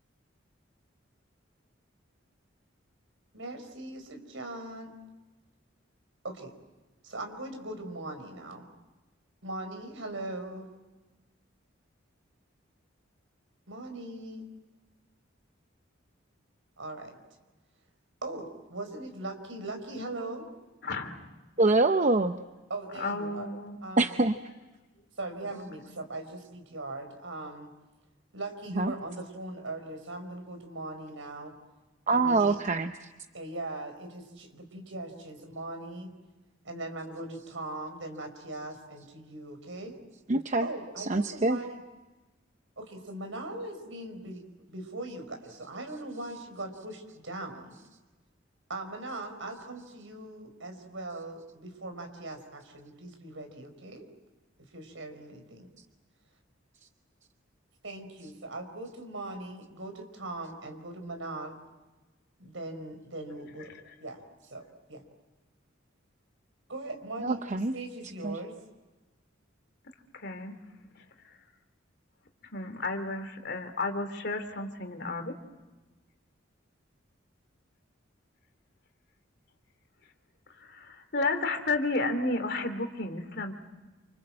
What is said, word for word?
Merci, Yusufjan. Okay, so I'm going to go to Mani now. Mani, hello. Mani. All right. Oh, wasn't it Lucky? Lucky, hello. Hello. Oh, there you are. Um, sorry, we have a mix-up. I just P T R'd. Um, Lucky, you Uh-huh. were on the phone earlier, so I'm going to go to Mani now. And Oh, then, okay. uh, yeah, it is ch- the P T R is just Mani, and then I'm going to Tom, then Matthias, and to you, okay? Okay, Oh, I don't sounds know good. why. Okay, so Manala is being be- before you guys, so I don't know why she got pushed down. Uh, Manal, I'll come to you as well before Matthias, actually. Please be ready, okay? If you're sharing anything. Thank you. So I'll go to Mani, go to Tom, and go to Manal. Then, then we'll go. Yeah. So yeah. Go ahead, Mani. The Okay. stage is It's good. yours. Okay. Hmm, I will. Uh, I will share something in Arabic. لا تحسبي أني أحبك مثل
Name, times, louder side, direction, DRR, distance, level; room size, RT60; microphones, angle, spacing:
voice 1, 3.3-5.0 6.2-6.5 7.0-8.7 9.4-10.7 13.7-14.5 16.8-17.2 18.2-20.5 22.7-23.5 23.8-24.2 25.2-27.7 28.3-31.5 32.1-32.6 33.3-36.1 36.6-40.0 40.6-41.8 42.8-44.4 44.7-47.7 48.7-54.1 54.6-55.7 57.8-61.6 62.4-63.7 64.0-65.0 66.7-68.5, right 2 dB, 75° right, 6 dB, 5.0 m, -40 dB
voice 2, 20.8-21.2 23.0-23.8 70.2-70.6 72.5-75.3 80.8-80.9 81.1-83.5, left 2 dB, 55° left, 7 dB, 2.9 m, -32 dB
voice 3, 21.6-22.4 24.0-24.4 28.7-28.9 32.1-33.1 40.3-41.7 67.2-67.8 68.2-68.4, right 2 dB, 35° right, 8 dB, 0.8 m, -25 dB
28.5 x 26.5 x 7.6 m, 1.2 s
head